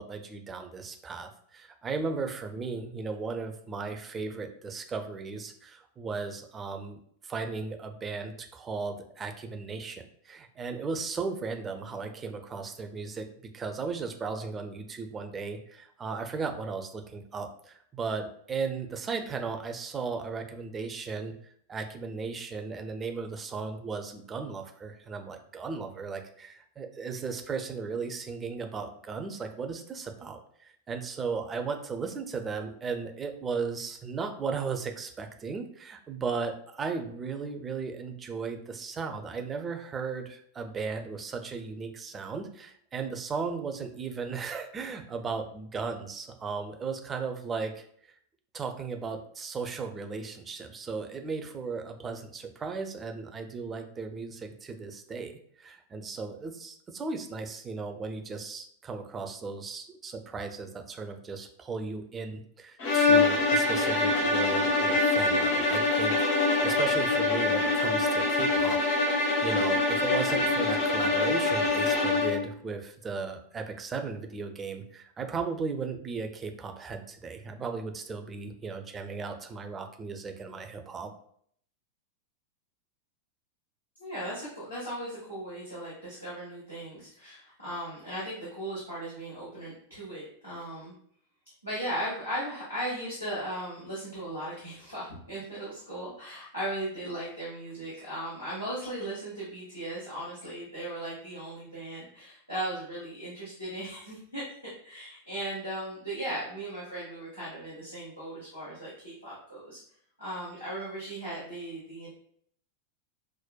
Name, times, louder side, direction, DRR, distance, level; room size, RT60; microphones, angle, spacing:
voice 1, 0.0-13.3 13.5-48.1 48.5-68.8 69.4-81.1, right 4 dB, 20° right, 5 dB, 0.5 m, -36 dB
sound 1, 62.8-72.5, left 2 dB, 60° left, 1.3 m, -25 dB
voice 2, 84.0-90.9 91.6-104.5 104.8-109.8 110.2-112.1, right 1 dB, 85° left, -10 dB, 1.5 m, -37 dB
5.9 x 2.1 x 2.3 m, 0.64 s
figure-of-eight pair, 90°, 0 cm